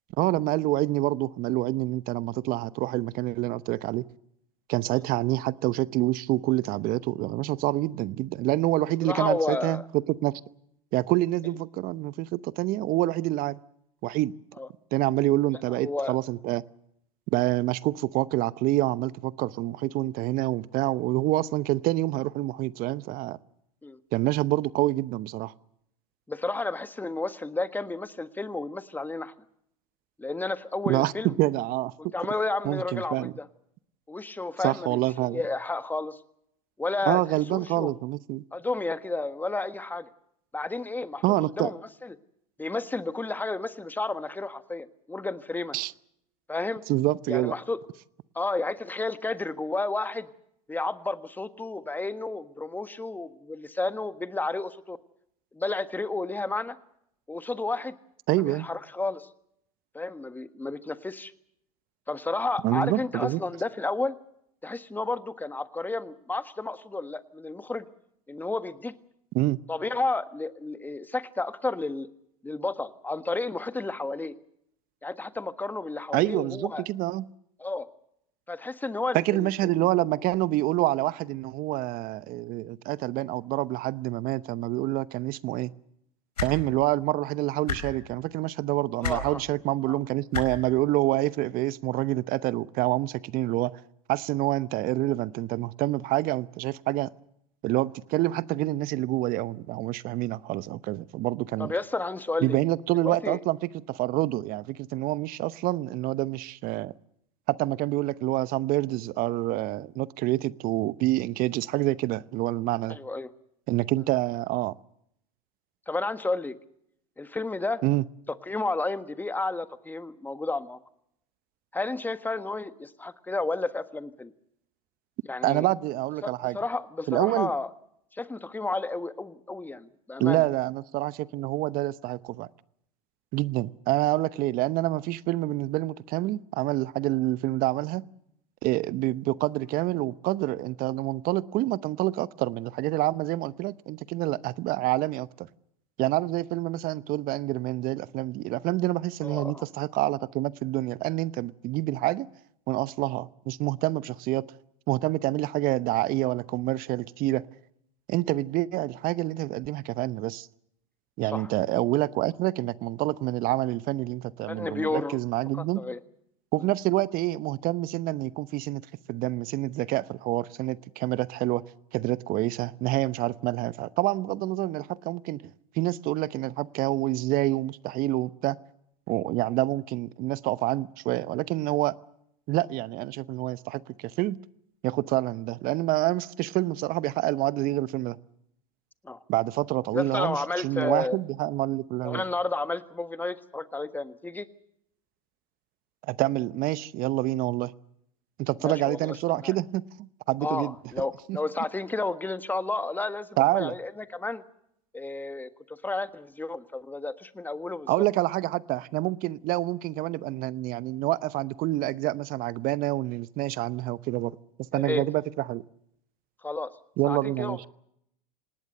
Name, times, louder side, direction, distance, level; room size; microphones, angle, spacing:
voice 1, 0.2-4.0 4.7-9.8 10.2-10.4 10.9-13.6 14.0-14.3 14.9-16.6 17.3-23.4 24.1-25.5 30.9-31.9 32.6-33.3 34.6-35.4 37.1-38.4 41.2-41.7 45.7-45.9 46.9-47.5 58.3-58.7 62.6-63.4 69.3-69.6 76.1-77.3 79.1-85.7 86.4-93.7 94.1-97.1 97.6-101.7 102.4-103.6 103.9-106.9 107.5-113.0 113.7-114.7 117.8-118.0 125.4-126.6 127.1-127.5 130.2-132.5 133.3-138.0 138.6-145.3 146.0-152.3 152.7-154.4 154.9-157.4 158.1-160.5 161.2-165.8 166.5-168.8 169.1-171.6 171.9-175.4 175.8-178.6 179.1-181.9 182.5-183.8 184.2-184.4 184.8-188.2 189.3-190.4 190.6-192.2 196.1-197.7 198.4-200.7 201.3-201.4 203.4-203.7 207.9-214.3 214.7-215.6 217.0-217.6, right 17 dB, 50° right, 0.9 m, -27 dB
voice 2, 9.0-9.8 14.6-14.7 15.7-16.2 23.8-24.0 26.3-29.3 30.2-31.4 32.1-33.5 34.1-36.2 36.8-37.9 38.5-40.1 40.5-42.2 42.6-45.8 46.5-46.8 47.3-47.8 48.3-50.3 50.7-55.0 55.5-56.8 57.3-57.9 58.4-59.3 59.9-61.3 62.1-64.1 64.6-67.9 68.3-68.9 69.7-72.1 72.4-74.3 75.0-76.9 77.6-77.9 78.5-79.9 89.0-89.4 89.9-90.0 101.6-102.6 103.0-103.4 112.9-113.3 115.9-116.6 117.2-117.8 118.4-120.8 121.7-124.3 125.2-125.7 126.2-127.7 128.1-130.5 149.2-149.6 161.3-161.5 164.5-165.2 165.5-166.0 166.6-166.7 189.0-189.2 189.9-191.2 192.0-194.5 198.6-199.5 200.4-204.4 204.9-208.0 214.7-215.0 216.4-216.7 217.1-217.7, left 2 dB, 10° left, 1.5 m, -32 dB
sound 1, 86.3-86.5 87.6-87.8 89.0-89.2 90.3-90.4 91.7-91.8, left 7 dB, 90° left, 4.6 m, -29 dB
26.5 x 19.0 x 6.6 m
hypercardioid pair, 90°, 20 cm